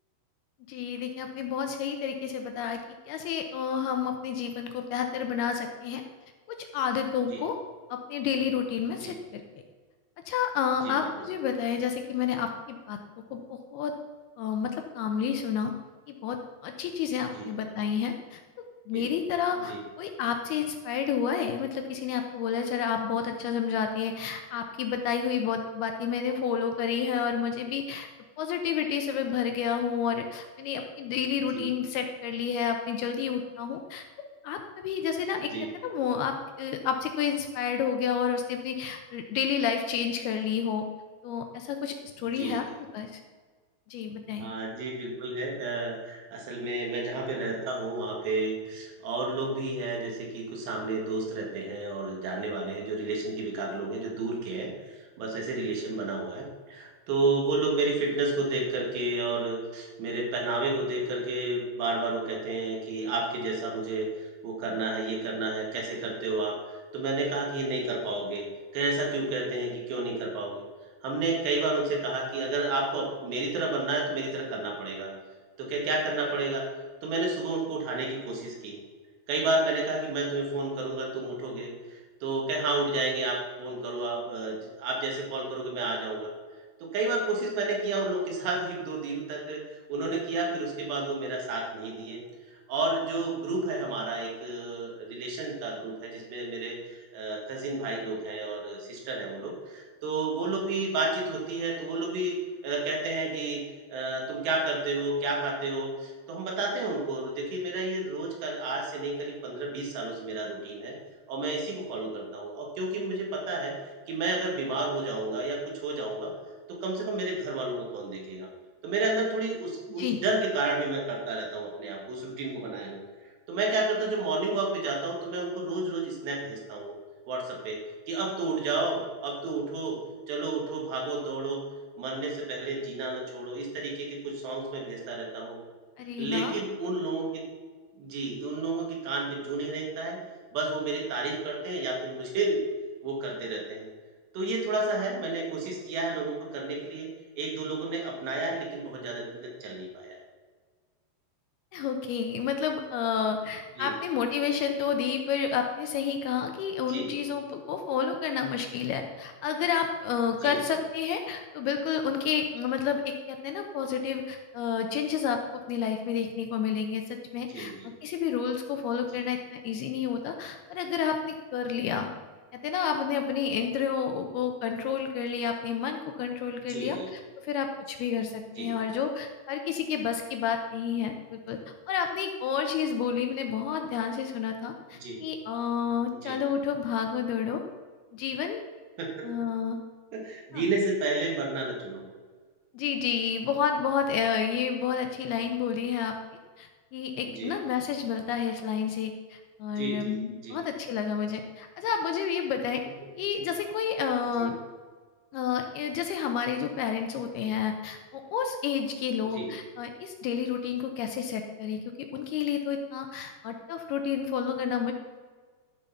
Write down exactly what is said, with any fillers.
जी, देखिए आपने बहुत सही तरीके से बताया कि कैसे अ, हम अपने जीवन को बेहतर बना सकते हैं, कुछ आदतों जी, को अपने डेली रूटीन में सेट जी, करके। अच्छा अ, जी, आप बिल्कुल। मुझे बताएँ जैसे कि मैंने आपकी बातों को बहुत अ, मतलब कामली सुना कि बहुत अच्छी चीज़ें जी, आपने बताई हैं। तो जी, मेरी तरह जी, कोई आपसे इंस्पायर्ड हुआ है? मतलब किसी ने आपको बोला सर आप बहुत अच्छा समझाती हैं, आपकी बताई हुई बहुत बातें मैंने फ़ॉलो करी है और मुझे भी पॉज़िटिविटी से मैं भर गया हूँ और मैंने अपनी डेली जी, रूटीन सेट कर ली है, अपनी जल्दी उठता हूँ। तो आप कभी जैसे ना एक जी, कहते हैं ना वो आप अ, आपसे कोई इंस्पायर्ड हो गया और उसने अपनी अ, डेली लाइफ़ चेंज कर ली हो, तो ऐसा कुछ स्टोरी है जी। आपके पास? जी, बताएँ। अ, जी, बिल्कुल है। अ, असल में मैं जहाँ पे रहता हूँ, वहाँ पे और लोग भी हैं, जैसे कि कुछ सामने दोस्त रहते हैं और जानने वाले हैं, जो रिलेशन के बेकार लोग हैं, जो दूर के हैं, बस ऐसे रिलेशन बना हुआ है। तो वो लोग मेरी फ़िटनेस को देख कर के और मेरे पहनावे को देख कर के बार-बार वो कहते हैं कि आपके जैसा मुझे वो करना है, ये करना है, कैसे करते हो आप? तो मैंने कहा कि नहीं कर पाओगे। कहे ऐसा क्यों कहते हैं कि क्यों नहीं कर पाओगे? हमने कई बार उनसे कहा कि अगर आपको अब मेरी तरह बनना है तो मेरी तरह करना पड़ेगा। तो क्या क्या करना पड़ेगा? तो मैंने सुबह उनको उठाने की कोशिश की। कई बार मैंने कहा कि मैं तुम्हें फ़ोन करूँगा, तुम उठोगे? तो कहे हाँ, उठ जाएँगे आप फ़ोन करो आप अ, ज आप जैसे कॉल करोगे मैं आ जाऊँगा। तो कई बार कोशिश मैंने किया उन लोग के साथ एक दो दिन तक उन्होंने किया, फिर उसके बाद वो मेरा साथ नहीं दिए। और जो ग्रुप है हमारा एक रिलेशन का ग्रुप है जिसमें मेरे अ, कज़िन भाई लोग हैं और सिस्टर हैं वो लोग। तो वो लोग भी बातचीत होती है तो वो लोग भी अ, कहते हैं कि अ, तुम क्या करते हो? क्या खाते हो? तो हम बताते हैं उनको देखिए मेरा ये रोज़ का आज से नहीं करीब पंद्रह बीस सालों से मेरा रूटीन है और मैं इसी को फ़ॉलो करता हूँ। और क्योंकि मुझे पता है कि मैं अगर बीमार हो जाऊँगा या कुछ हो जाऊँगा तो कम से कम मेरे घर वालों को कौन देखेगा? तो मेरे अंदर थोड़ी उस उस जी। डर के कारण भी मैं करता रहता हूँ अपने आप को, उस रूटीन को बनाए हुए। तो मैं क्या करता हूँ जब मॉर्निंग वॉक पे जाता हूँ तो मैं उनको रोज़-रोज़ स्नैप भेजता हूँ व्हाट्सएप पे कि अब तो उठ जाओ, अब तो उठो, चलो उठो, भागो, दौड़ो, मरने से पहले जीना ना छोड़ो। इस तरीके के कुछ सॉन्ग्स मैं भेजता रहता हूँ। अरे वाह! लेकिन उन लोगों के जी, उन लोगों के कान पे जूं नहीं रेंगता है, बस वो मेरी तारीफ़ करते हैं या फिर मुझे वो करते रहते हैं। तो ये थोड़ा-सा है, मैंने कोशिश किया है लोगों को करने के लिए, एक दो लोगों ने अपनाया है लेकिन बहुत ज़्यादा दिन तक चल नहीं पाया है। ओके मतलब अ, जी, आपने मोटिवेशन तो दी पर आपने सही कहा कि उन जी, चीज़ों प- को फॉलो करना मुश्किल है। अगर आप अ, कर जी, सकते हैं तो बिल्कुल उनके अ, मतलब एक कहते हैं ना पॉजिटिव चेंजेस आपको अपनी लाइफ में देखने को मिलेंगे सच में। जी, अ, जी, किसी भी रूल्स को फॉलो जी, करना इतना इजी नहीं होता, पर अगर आपने कर लिया, कहते हैं ना आपने अपनी इंद्रियों को कंट्रोल कर लिया, अपने मन को कंट्रोल कर जी, लिया, जी, तो फिर आप कुछ भी कर सकते हैं जी, और जो हर किसी के बस की बात नहीं है बिल्कुल। और आपने एक और चीज़ बोली, मैंने बहुत ध्यान से सुना था जी, कि अ, जी। चलो उठो भागो दौड़ो जीवन अ, हाँ, जीने से पहले मरना ना छोड़ो। जी, जी, बहुत बहुत अ, ये बहुत अच्छी लाइन बोली है आपने कि एक जी, ना मैसेज मिलता है इस लाइन से जी, और जी, अम, जी, बहुत अच्छी लगा मुझे। अच्छा आप मुझे ये बताएँ कि जैसे कोई अ जी, अ, ए जैसे हमारे जो पेरेंट्स होते हैं उ उस एज के लोग जी, अ, इस डेली रूटीन को कैसे सेट करें? क्योंकि उनके लिए तो इतना अ, टफ रूटीन फॉलो करना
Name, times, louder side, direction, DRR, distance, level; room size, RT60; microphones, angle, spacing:
voice 1, 0.7-2.8 3.1-6.0 6.5-7.6 7.9-9.4 10.3-13.0 13.3-13.9 14.4-15.7 16.1-18.4 18.9-28.1 28.4-35.5 35.8-40.9 41.2-42.7 42.9-43.2 43.9-44.5 120.0-120.2 136.0-136.6 151.7-172.1 172.5-187.6 188.1-188.6 189.2-189.8 190.5-190.6 192.7-196.2 196.6-202.8 203.2-204.6 205.3-214.9, left 7 dB, 75° left, 5 dB, 2.5 m, -30 dB
voice 2, 35.4-35.7 42.2-42.6 44.4-68.5 68.7-70.6 71.0-75.1 75.6-76.6 77.0-78.8 79.3-86.3 86.8-92.2 92.5-102.4 102.6-103.6 103.9-111.0 111.3-113.8 114.1-116.3 116.7-118.5 118.8-123.0 123.5-127.0 127.3-130.0 130.3-131.6 132.0-135.6 136.2-137.4 138.0-140.2 140.5-142.6 143.0-143.9 144.3-147.1 147.4-150.2 153.8-153.9 156.9-157.1 160.4-160.6 167.5-167.9 176.6-177.1 178.6-178.7 185.0-185.2 186.1-186.4 189.0-189.5 190.1-192.0 197.3-197.6 199.8-200.1 200.4-200.6 204.3-204.5 209.2-209.5, right 2 dB, 75° right, 0 dB, 4.0 m, -31 dB
12.0 x 6.8 x 5.7 m, 1.5 s
omnidirectional pair, 5.0 m